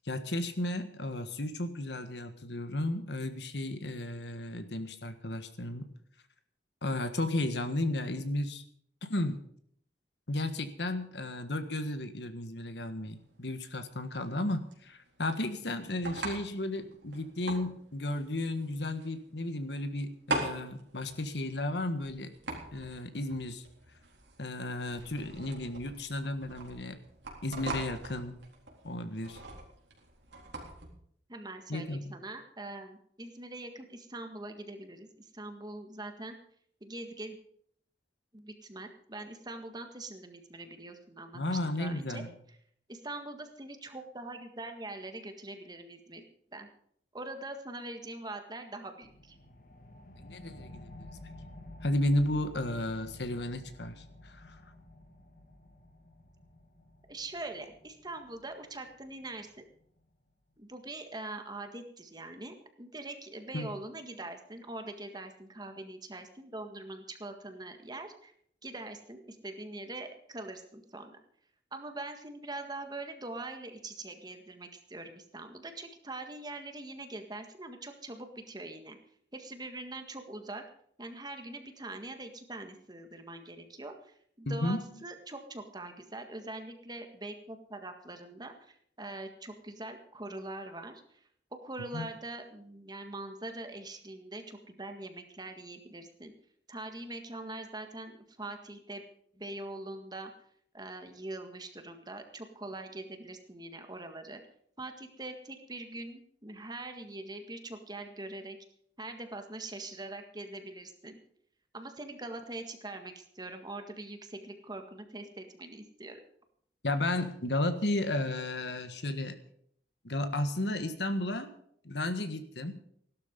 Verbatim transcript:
Ya Çeşme e, suyu çok güzel diye hatırlıyorum. Öyle bir şey e, demişti arkadaşlarım. E, çok heyecanlıyım ya İzmir. Gerçekten e, dört gözle bekliyorum İzmir'e gelmeyi. Bir buçuk haftam kaldı ama. Ya peki sen e, şey hiç böyle gittiğin, gördüğün güzel bir ne bileyim böyle bir e, başka şehirler var mı böyle e, İzmir e, tür, ne bileyim yurt dışına dönmeden böyle İzmir'e yakın olabilir. Hemen Ne söyleyeyim kadar? sana. Ee, İzmir'e yakın İstanbul'a gidebiliriz. İstanbul zaten gez gez bitmez. Ben İstanbul'dan taşındım İzmir'e biliyorsun Aa, anlatmıştım ne daha önce. güzel. İstanbul'da seni çok daha güzel yerlere götürebilirim İzmir'den. Orada sana vereceğim vaatler daha büyük. E, nerelere gidebiliriz peki? Hadi beni bu e, serüvene çıkar. Şöyle, İstanbul'da uçaktan inersin. Bu bir e, adettir yani. Direkt e, Hı. Beyoğlu'na gidersin. Orada gezersin, kahveni içersin, dondurmanı, çikolatanı yer. Gidersin, istediğin yere kalırsın sonra. Ama ben seni biraz daha böyle doğayla iç içe gezdirmek istiyorum İstanbul'da. Çünkü tarihi yerleri yine gezersin ama çok çabuk bitiyor yine. Hepsi birbirinden çok uzak. Yani her güne bir tane ya da iki tane sığdırman gerekiyor. Hı hı. Doğası çok çok daha güzel. Özellikle Beykoz taraflarında e, çok güzel korular var. O Hı hı. korularda m, yani manzara eşliğinde çok güzel yemekler yiyebilirsin. Tarihi mekanlar zaten Fatih'te, Beyoğlu'nda e, yığılmış durumda. Çok kolay gezebilirsin yine oraları. Fatih'te tek bir gün her yeri birçok yer görerek her defasında şaşırarak gezebilirsin. Ama seni Galata'ya çıkarmak istiyorum. Orada bir yükseklik korkunu test etmeni istiyorum. Ya ben Galata'yı e, şöyle Gal- aslında İstanbul'a daha önce gittim.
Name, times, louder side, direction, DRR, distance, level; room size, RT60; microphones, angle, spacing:
voice 1, 0.1-5.9 6.8-8.6 9.1-9.4 10.3-22.3 22.7-23.6 24.4-27.0 27.4-28.4 28.8-29.4 31.7-32.0 41.3-42.3 50.2-51.1 51.8-54.6 63.5-63.7 84.5-84.8 91.9-92.1 116.8-119.4 120.0-121.5 121.9-122.8, left 1 dB, 75° left, 9 dB, 1.6 m, -33 dB
sound 1, 13.2-30.9, right 2 dB, 80° right, 3.9 m, -42 dB
voice 2, 31.3-36.4 36.8-37.4 38.3-42.2 42.9-46.3 46.5-46.7 47.1-49.4 57.1-59.7 60.6-68.3 68.6-71.2 71.7-79.0 79.3-80.7 81.0-91.2 91.5-96.3 96.7-99.0 99.3-100.3 100.7-104.4 104.8-108.6 109.0-111.2 111.7-116.2, right 2 dB, 25° right, 6 dB, 1.7 m, -43 dB
sound 2, 49.0-60.1, left 1 dB, 50° left, 1.9 m, -52 dB
16.5 x 12.0 x 5.3 m, 0.65 s
head